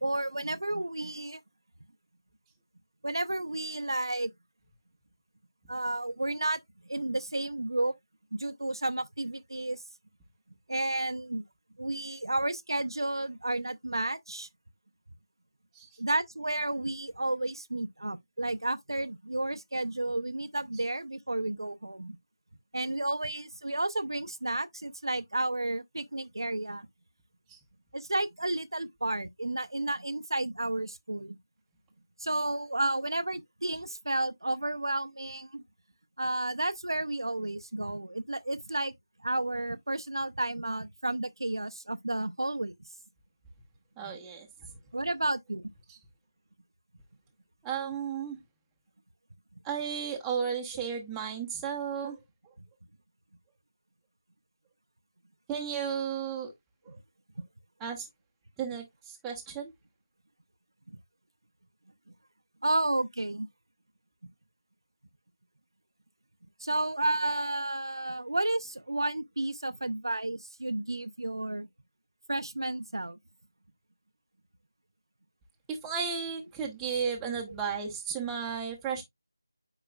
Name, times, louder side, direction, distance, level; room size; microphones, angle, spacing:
voice 1, 0.0-1.4 3.0-4.3 5.7-6.6 6.8-7.9 8.3-9.8 10.7-11.4 11.8-14.5 16.0-22.2 22.7-26.9 27.9-31.4 32.2-35.6 36.2-38.9 39.2-42.7 44.9-45.7 60.9-61.0 62.6-63.5 66.6-71.7 72.3-73.2, right 2 dB, 80° right, 0.7 m, -32 dB
voice 2, 44.0-44.5 45.9-46.0 47.6-48.4 49.6-52.2 55.5-56.5 57.8-58.1 58.6-59.7 75.7-79.0, right 7 dB, 5° right, 1.0 m, -34 dB
8.9 x 4.9 x 2.3 m
figure-of-eight pair, 165°, 2 cm